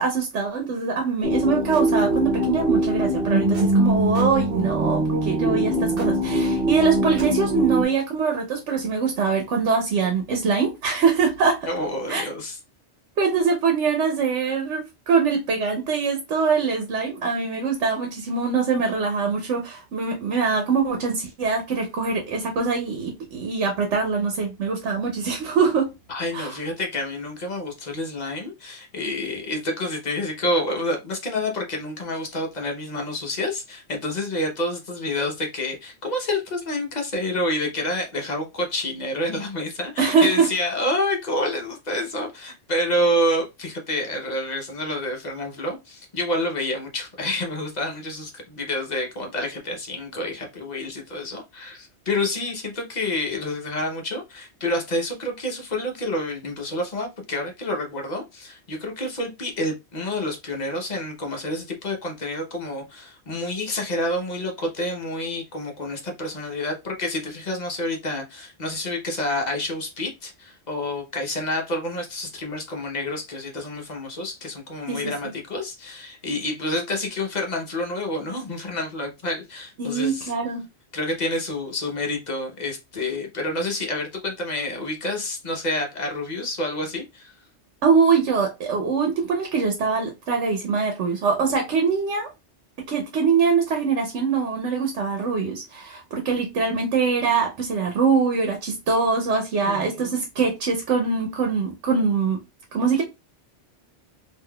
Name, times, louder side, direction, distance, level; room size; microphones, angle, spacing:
voice 1, 0.0-11.6 12.1-12.3 13.2-25.9 26.3-26.5 40.0-40.5 74.9-75.1 79.8-80.6 87.8-92.3 92.8-102.4 102.7-103.0, right 5 dB, 85° right, 1.0 m, -23 dB
sound 1, 1.2-7.8, right 1 dB, 55° right, 1.0 m, -22 dB
voice 2, 11.7-12.6 26.1-80.3 80.9-87.3 99.7-99.9, left 1 dB, 45° left, 0.9 m, -28 dB
3.5 x 2.6 x 2.2 m
omnidirectional pair, 1.2 m